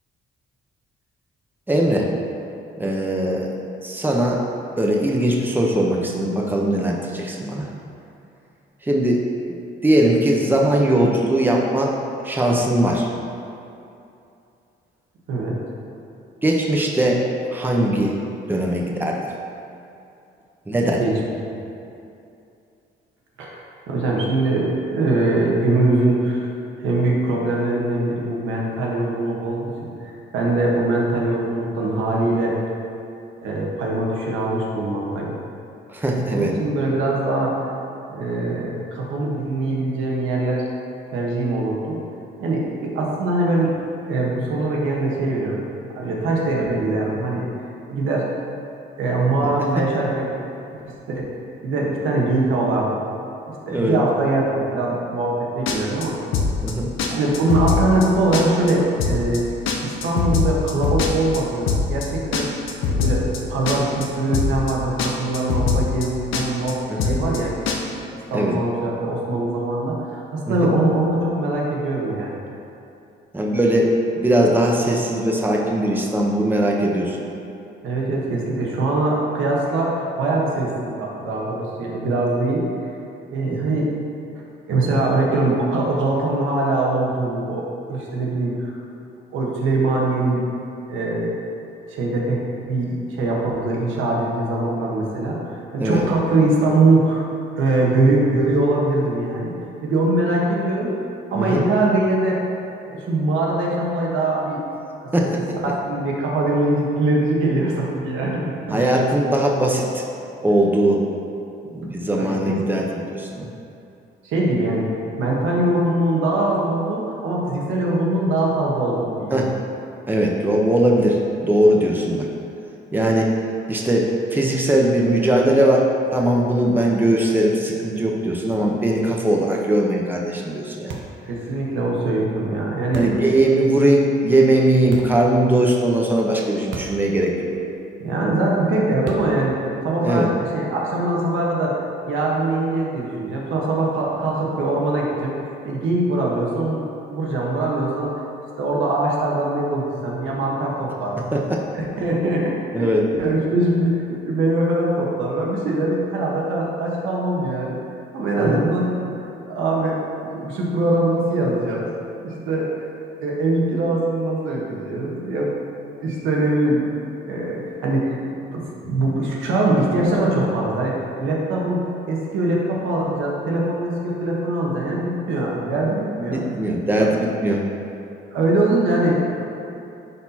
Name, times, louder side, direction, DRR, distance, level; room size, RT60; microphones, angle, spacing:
voice 1, 1.7-2.1 2.8-4.4 4.8-7.7 8.8-9.2 9.8-11.9 12.2-13.1 16.4-17.2 17.5-18.2 18.5-19.3 20.7-21.0 35.9-36.6 49.8-49.9 53.7-54.0 56.6-56.9 66.9-67.2 68.3-68.6 70.5-70.7 73.3-77.2 83.5-83.6 95.8-96.0 101.4-101.6 105.1-105.3 108.7-110.1 110.4-111.0 111.7-113.5 119.3-119.5 120.1-122.3 122.9-123.3 123.7-130.9 132.9-137.5 140.0-140.3 151.3-151.6 152.7-153.0 158.4-158.6 176.3-177.6, right 1 dB, 10° right, -1 dB, 0.8 m, -20 dB
voice 2, 15.3-15.6 21.0-21.2 23.4-23.6 23.9-26.5 26.8-32.5 33.4-35.3 36.3-37.5 38.1-40.6 41.1-42.0 42.4-43.7 44.1-45.6 45.9-47.5 47.9-48.2 49.0-50.3 50.7-50.8 51.1-51.3 51.6-53.0 53.4-56.1 57.1-59.4 59.8-62.5 63.0-63.2 63.5-66.8 67.0-67.7 68.3-72.3 77.8-82.6 83.3-83.9 84.7-88.7 89.3-90.4 90.9-91.3 91.9-97.3 97.5-99.6 99.8-100.9 101.3-102.4 102.9-104.6 105.2-105.3 105.6-108.4 108.7-108.8 112.2-112.5 114.2-114.9 115.2-119.5 131.3-133.1 138.0-140.3 140.5-141.8 142.1-145.4 145.6-148.1 148.6-151.2 151.7-152.9 153.2-157.8 158.1-159.0 159.5-160.0 160.2-161.9 162.2-162.7 163.2-165.5 166.0-166.8 167.2-176.4 177.0-177.1 178.3-179.4, right 2 dB, 85° right, -3 dB, 1.2 m, -22 dB
sound 1, 55.7-56.0 56.3-56.7 57.0-57.1 57.3-58.0 58.3-58.7 59.0-59.4 59.7-61.4 61.7-62.0 62.3-63.4 63.7-64.0 64.3-64.7 65.0-65.1 65.3-66.0 66.3-66.7 67.0-67.4 67.7-67.8, left 5 dB, 85° left, 0.7 m, -21 dB
sound 2, 130.9-131.3 132.9-133.3 134.9-135.3 136.7-137.1 137.4-137.5 139.1-139.5, right 5 dB, 70° right, 0.7 m, -34 dB
10.5 x 4.2 x 2.8 m, 2.7 s
cardioid pair, 90°, 20 cm